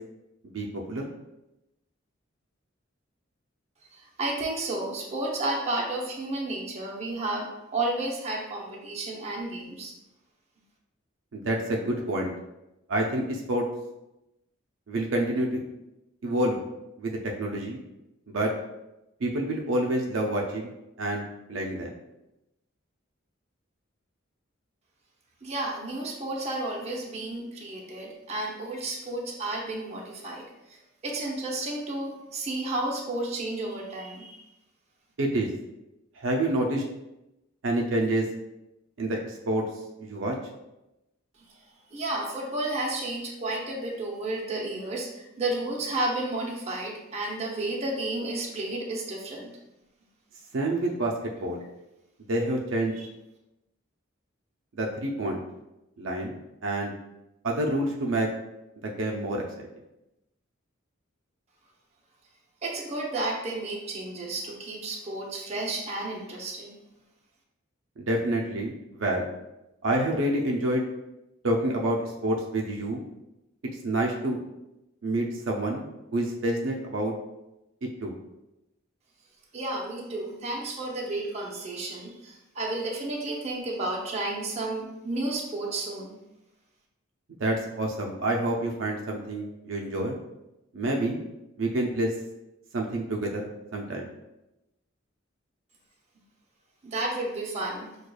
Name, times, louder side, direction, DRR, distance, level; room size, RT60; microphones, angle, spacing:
voice 1, 0.4-1.1 11.3-12.3 12.9-13.6 14.9-15.6 16.2-16.6 17.0-17.8 18.3-18.5 19.2-20.7 21.0-21.2 21.5-21.9 35.2-35.5 36.2-36.8 37.6-38.3 39.0-39.6 40.0-40.4 50.5-51.6 52.3-52.9 54.7-55.4 56.0-56.4 56.6-56.9 57.4-58.3 58.8-59.7 68.0-69.3 69.8-70.8 71.4-73.0 73.8-74.4 75.0-75.8 76.1-77.1 78.0-78.1 87.4-90.2 90.7-91.2 91.6-92.1 92.7-94.1, right 1 dB, 70° right, 0 dB, 0.5 m, -28 dB
voice 2, 3.9-9.9 25.4-34.4 41.9-49.5 53.0-53.1 62.6-66.8 79.5-86.2 96.8-97.9, right 2 dB, 30° right, -2 dB, 0.7 m, -32 dB
6.2 x 2.3 x 2.3 m, 0.93 s
head